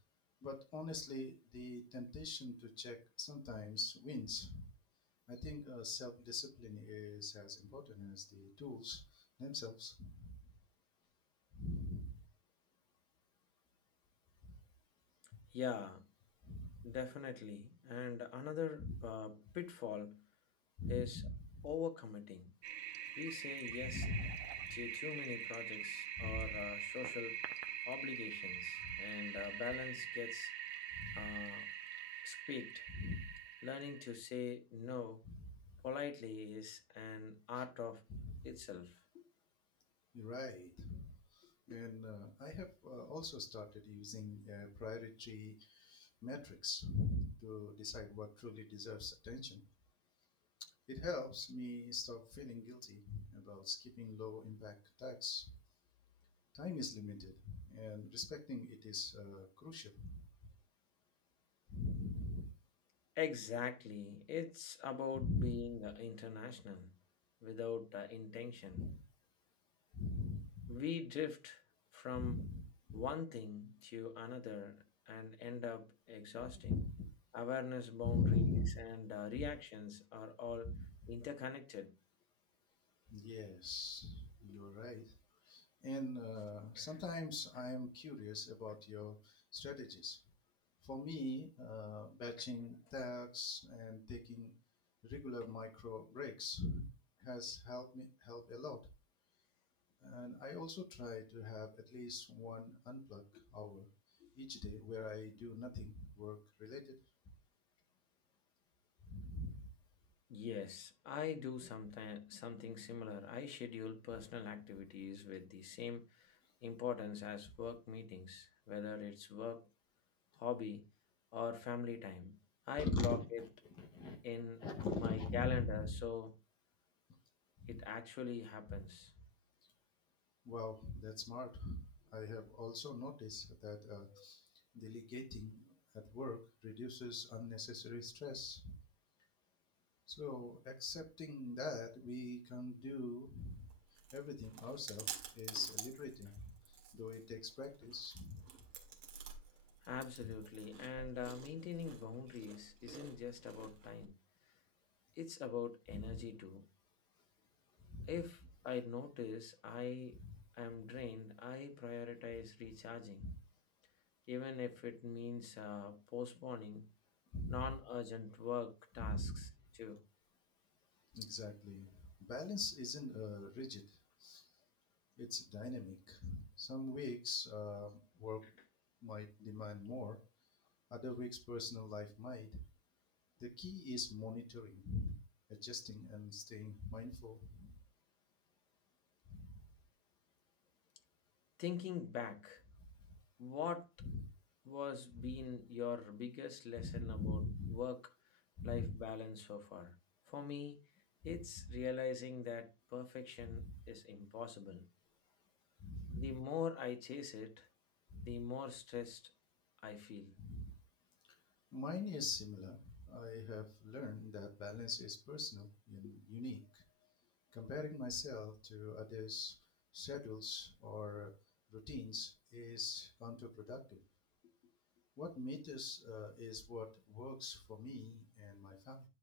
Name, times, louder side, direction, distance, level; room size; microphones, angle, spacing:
voice 1, 0.4-4.7 5.3-9.0 9.4-10.4 11.5-12.2 16.5-16.7 18.8-19.0 20.8-21.6 23.8-24.4 26.2-26.5 28.8-29.0 30.9-31.3 32.9-33.3 38.1-38.4 40.1-41.1 41.7-49.6 50.9-55.4 56.5-60.2 61.7-62.5 65.1-65.6 68.7-69.0 69.9-70.8 72.1-72.6 72.9-73.0 76.4-77.1 78.0-78.8 79.4-79.5 80.6-80.9 83.1-85.0 85.5-90.2 90.9-94.5 95.0-96.9 97.2-98.8 100.0-103.2 103.5-103.9 104.4-106.8 109.1-109.6 122.8-123.3 123.8-124.2 124.6-126.0 127.6-127.8 128.7-128.8 130.5-131.8 132.1-134.4 134.7-135.6 135.9-138.8 140.1-143.6 144.1-145.0 145.4-146.3 146.9-148.4 150.2-150.3 155.9-156.2 157.9-158.1 163.2-163.4 167.3-167.7 169.0-169.5 171.1-171.9 172.2-173.8 174.2-174.4 175.2-177.9 178.2-178.4 179.0-180.2 180.9-182.5 183.4-185.1 185.5-187.7 189.3-189.5 194.0-194.2 196.8-197.8 198.6-199.0 201.2-201.4 203.4-203.7 205.8-206.3 208.1-208.3 210.4-210.7 211.7-216.8 217.5-219.5 219.9-221.3 221.7-224.0 225.2-229.0, left 3 dB, 10° left, 0.6 m, -44 dB
voice 2, 15.5-16.0 16.8-20.2 20.9-21.2 21.6-22.5 23.2-24.0 24.7-27.4 27.9-30.5 31.1-31.7 32.2-32.8 33.6-35.2 35.8-38.0 38.4-39.2 41.7-41.8 63.1-66.9 67.4-68.8 70.7-71.6 71.9-72.4 72.9-76.8 77.3-80.7 81.1-81.9 84.5-84.6 86.7-86.9 103.3-103.4 104.2-104.3 110.3-116.4 116.6-119.6 120.4-120.8 121.3-122.4 122.7-123.4 124.2-124.6 124.9-126.3 127.7-129.1 134.1-134.2 149.8-154.1 155.2-156.6 158.1-160.2 160.6-163.3 164.3-166.9 167.5-169.5 169.8-170.0 191.6-192.6 193.4-193.9 194.6-198.0 198.6-199.9 200.3-200.8 201.2-204.8 206.2-207.7 208.2-209.3 209.8-210.4 216.0-216.1, left 8 dB, 55° left, 1.7 m, -44 dB
Toilet flush, 22.6-34.2, right 11 dB, 80° right, 1.2 m, -45 dB
Chewing mastication, 143.4-154.1, right 8 dB, 50° right, 2.0 m, -52 dB
10.5 x 4.9 x 3.5 m
supercardioid pair, 165°, 49 cm